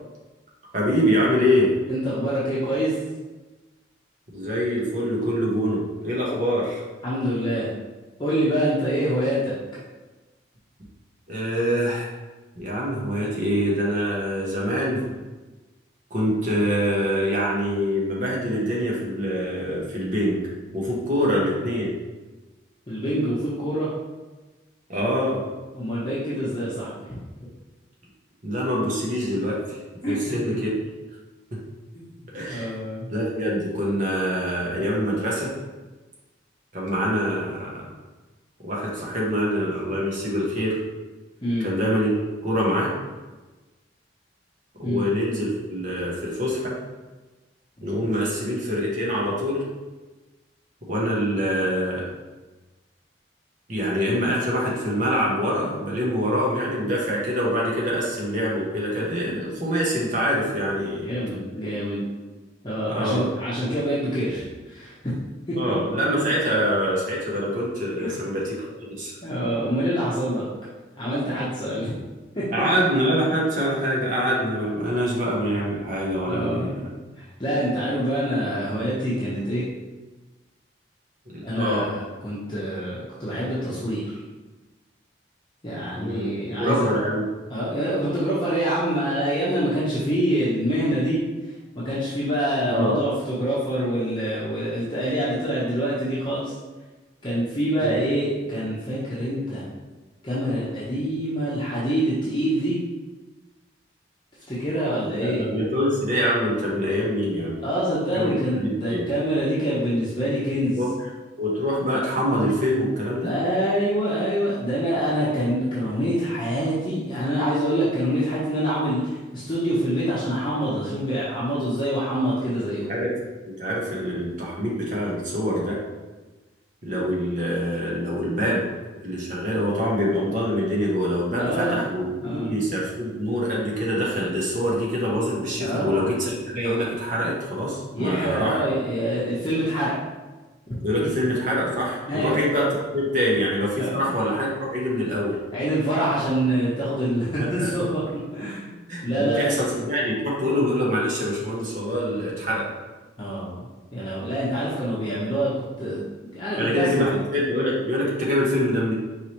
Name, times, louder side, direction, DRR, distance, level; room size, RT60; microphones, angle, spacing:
voice 1, 0.7-1.7 4.3-6.8 11.3-12.1 12.5-15.0 16.1-20.4 20.7-21.9 24.9-25.4 28.4-29.8 30.1-30.7 32.3-32.7 33.1-35.5 36.7-37.9 38.6-40.8 41.6-42.1 42.4-42.9 44.8-46.7 47.8-49.6 50.9-52.1 53.7-61.1 62.9-63.3 65.5-69.1 72.5-76.7 81.6-81.8 85.9-87.2 92.7-93.0 97.8-98.0 105.2-107.6 108.1-109.0 110.8-110.9 111.4-113.3 122.9-123.1 123.5-125.8 126.8-128.7 129.0-138.6 140.8-145.4 147.4-147.7 148.9-152.7 156.6-158.9, equal, 45° right, -4 dB, 1.1 m, -25 dB
voice 2, 1.9-2.9 6.3-6.4 7.0-7.7 8.2-9.5 22.9-23.9 25.7-26.9 30.0-30.2 31.9-32.1 32.5-33.1 41.4-41.7 44.8-45.1 61.0-62.0 62.6-65.1 65.5-65.7 68.0-68.2 69.2-70.4 71.0-72.0 72.3-72.4 76.3-76.9 77.2-79.6 81.4-84.2 85.6-87.0 87.5-91.2 91.7-96.5 97.2-99.6 100.2-102.8 104.5-105.5 107.6-110.8 113.2-122.9 131.4-131.8 132.2-132.5 135.6-136.0 137.9-140.0 142.1-142.4 143.8-144.0 145.5-148.7 149.0-149.8 153.2-157.2, equal, 25° left, -8 dB, 0.8 m, -26 dB
4.7 x 3.2 x 3.0 m, 1.2 s
head